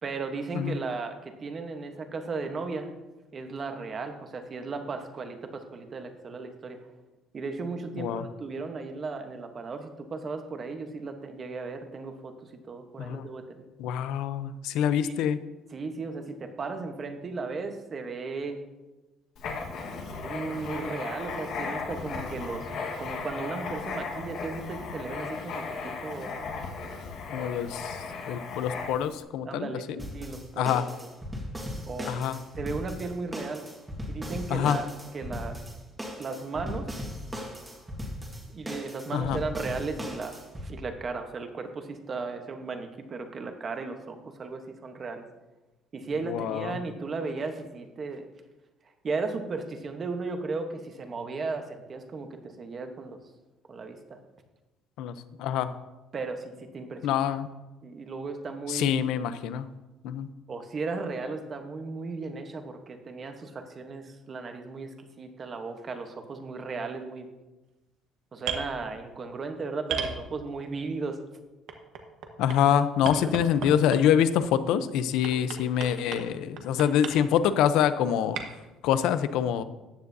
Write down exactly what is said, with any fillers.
pero dicen que la que tienen en esa casa de novia es la real, o sea, sí es la Pascualita, Pascualita de la que se habla la historia. Y de hecho mucho tiempo wow. la tuvieron ahí en, la, en el aparador. Si tú pasabas por ahí, yo sí la te, llegué a ver, tengo fotos y todo, por ahí las debo de tener. Wow, ¿sí la viste? Sí, sí, o sea, si te paras enfrente y la ves, se ve muy real, o sea, tiene hasta como que los, como cuando una mujer se maquilla, que se le ven así como tipo, como los, el, los poros, como ándale, tal, así. Sí, los poros. Ajá. O, Ajá. Se ve una piel muy real. Y dicen que, la, que la, las manos y de, las manos Ajá. eran reales y la, y la cara, o sea, el cuerpo sí está, es un maniquí, pero que la cara y los ojos, algo así, son reales. Y sí, ahí la wow. tenían y tú la veías y sí te... Ya era superstición de uno, yo creo que si se movía sentías como que te seguía con los con la vista. Con los... Ajá. Pero sí, sí te impresiona. No. Y, y luego está muy... Sí, me imagino. Uh-huh. O si era real, está muy, muy bien hecha porque tenía sus facciones, la nariz muy exquisita, la boca, los ojos muy reales, muy... O sea, era incongruente, ¿verdad? Pero los ojos muy vívidos. Ajá, no, sí tiene sentido. O sea, yo he visto fotos y sí, sí me... Eh, o sea, de, si en foto causa como cosas, así como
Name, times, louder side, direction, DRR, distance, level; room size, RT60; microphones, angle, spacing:
voice 1, 0.0-2.9 3.3-6.8 7.3-12.3 12.7-13.6 15.0-15.1 15.7-18.6 20.1-26.3 29.4-29.9 30.1-30.8 31.9-32.2 32.6-33.6 34.1-34.8 35.1-35.6 36.2-36.9 38.5-45.2 45.9-48.3 49.0-53.2 53.7-54.2 56.1-57.2 57.8-59.0 60.5-67.3 68.3-71.2 73.2-73.3, right 4 dB, 30° right, 6 dB, 1.0 m, -35 dB
voice 2, 13.8-15.4 27.3-30.0 30.6-30.9 32.1-32.4 34.5-34.8 39.1-39.4 46.2-46.8 55.0-55.7 57.0-57.5 58.7-59.7 60.0-60.3 72.4-78.4 78.8-79.6, left 9 dB, 75° left, 12 dB, 0.6 m, -26 dB
Writing, 19.4-29.2, left 4 dB, 55° left, 1.5 m, -36 dB
sound 1, 30.0-40.7, equal, 10° right, 1.6 m, -38 dB
sound 2, 68.5-68.7 69.9-70.7 71.7-72.6 73.1-74.2 75.2-76.3 76.6-77.2 78.4-78.5, right 7 dB, 65° right, 1.2 m, -33 dB
14.0 x 9.8 x 2.7 m, 1.1 s
cardioid pair, 165°, 0 cm